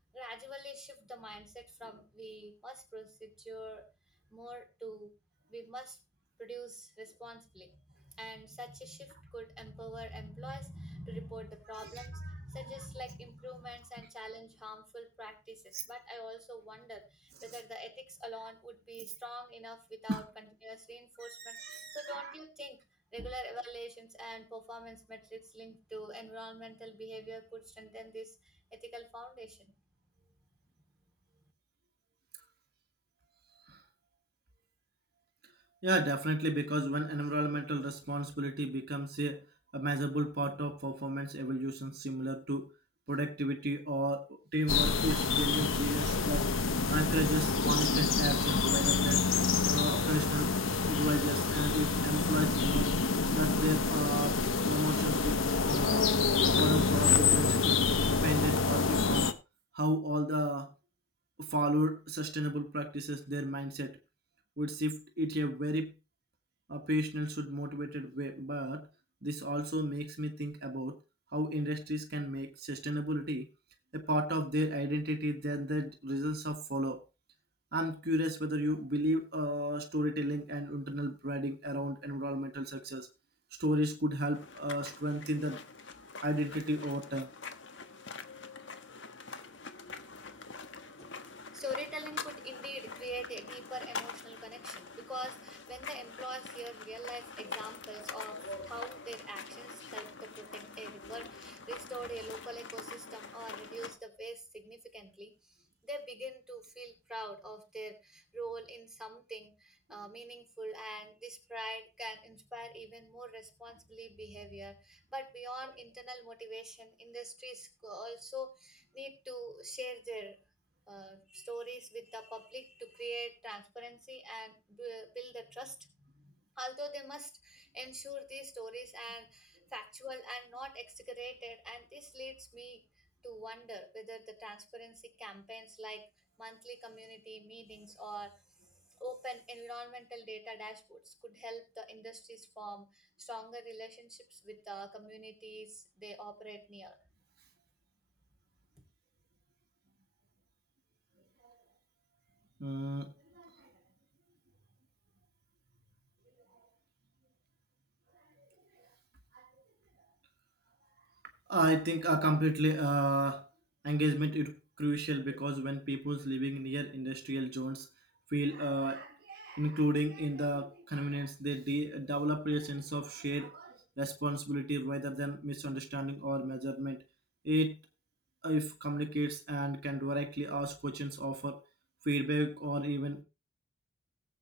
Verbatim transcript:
gradually shift the mindset from we must procedure more to we must produce responsibly. And such a shift could empower employees to report the problems, suggest like improvements, and challenge harmful practices. But I also wonder whether the ethics alone would be strong enough without continuous reinforcement. So, don't you think regular evaluations and performance metrics linked to environmental behavior could strengthen this ethical foundation? Yeah, definitely, because when environmental responsibility becomes a, a measurable part of performance evolution, similar to productivity or teamwork, is building serious that encourages honest actions rather than uh, occasional advices. And if employees know that their uh, promotions is uh, dependent on how all the followed sustainable practices, their mindset would shift it a very uh, passionate should motivated way. But this also makes me think about how industries can make sustainability a part of their identity than the results of follow. I'm curious whether you believe uh, storytelling and internal branding around environmental success stories could help uh, strengthen the identity over time. Storytelling could indeed create a deeper emotional connection because when the employees hear real life examples of how their actions help to protect a river, restore a local ecosystem, or reduce the waste significantly, they begin to feel proud of their role in something uh, meaningful, and this pride can inspire even more responsible behavior. But beyond internal motivation, industries co- also need to share their uh, stories with the public to create transparency and bu- build the trust. Although they must ensure these stories are factual and not exaggerated, and this leads me to wonder whether the transparency campaigns like monthly community meetings or open environmental data dashboards could help the industries form stronger relationships with the communities they operate near. Mm, I think a completely uh, engagement is crucial because when people living near industrial zones feel uh, including in the convenience, they de- develop a sense of shared responsibility rather than misunderstanding or measurement. It if communicates and can directly ask questions, offer feedback, or even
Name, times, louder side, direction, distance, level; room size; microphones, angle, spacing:
voice 1, 0.1-3.8 4.3-5.1 5.5-6.0 6.4-22.8 23.1-29.7 91.0-91.1 91.5-105.6 105.8-120.4 120.9-132.8 133.2-136.0 136.4-138.3 139.0-147.0, right 1 dB, 5° right, 2.5 m, -45 dB
voice 2, 11.7-12.3 12.7-12.8 15.7-15.8 20.1-20.2 21.2-22.3 33.7-33.8 35.8-39.4 39.7-42.7 43.1-46.5 46.9-49.3 49.6-50.5 50.9-52.9 53.3-54.4 54.6-56.1 56.5-57.8 58.2-59.3 59.7-60.7 61.4-64.0 64.6-65.9 66.7-68.9 69.2-71.0 71.3-73.5 73.9-77.0 77.7-83.1 83.6-85.6 86.2-87.3 152.6-153.7 159.3-159.5 161.5-163.5 163.8-167.9 168.3-177.0 177.4-177.7 178.4-181.6 182.0-183.2, right 1 dB, 50° right, 1.4 m, -33 dB
sound 1, 44.7-59.3, left 4 dB, 90° left, 1.2 m, -28 dB
sound 2, 84.3-103.9, left 4 dB, 65° left, 1.4 m, -45 dB
18.0 x 8.2 x 2.9 m
head